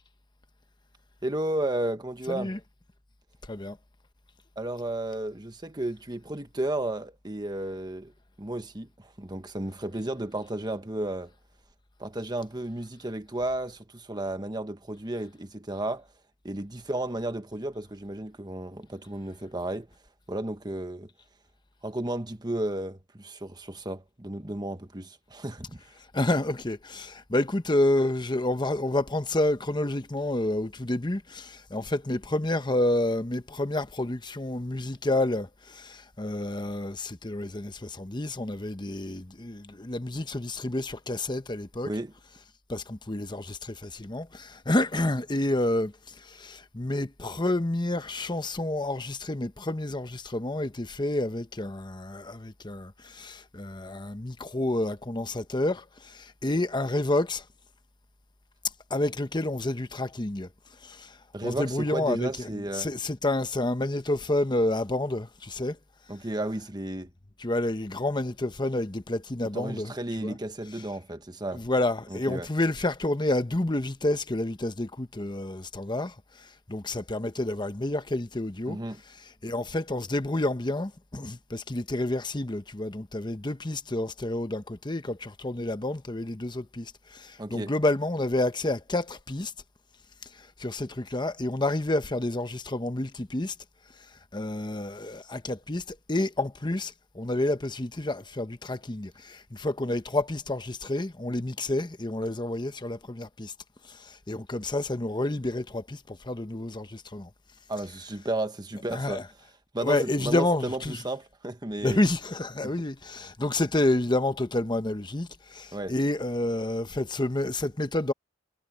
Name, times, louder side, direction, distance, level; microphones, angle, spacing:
voice 1, 1.2-2.5 4.6-8.1 8.4-11.3 12.0-16.1 16.4-19.9 20.3-21.1 21.8-25.8 41.8-42.1 61.3-62.9 66.1-67.1 69.5-71.6 72.1-72.5 78.7-79.0 87.4-87.7 107.7-109.2 109.7-112.0 112.6-112.7 115.7-115.9, right 1 dB, 20° right, 1.4 m, -33 dB
voice 2, 2.3-2.6 3.5-3.8 26.1-41.9 42.7-57.4 58.9-60.5 60.8-61.2 61.4-65.8 67.4-70.4 71.5-78.8 79.1-89.5 90.4-93.5 94.3-103.5 103.9-107.3 107.8-107.9 108.7-109.3 109.8-111.0 111.8-118.1, left 1 dB, 25° left, 1.0 m, -29 dB
head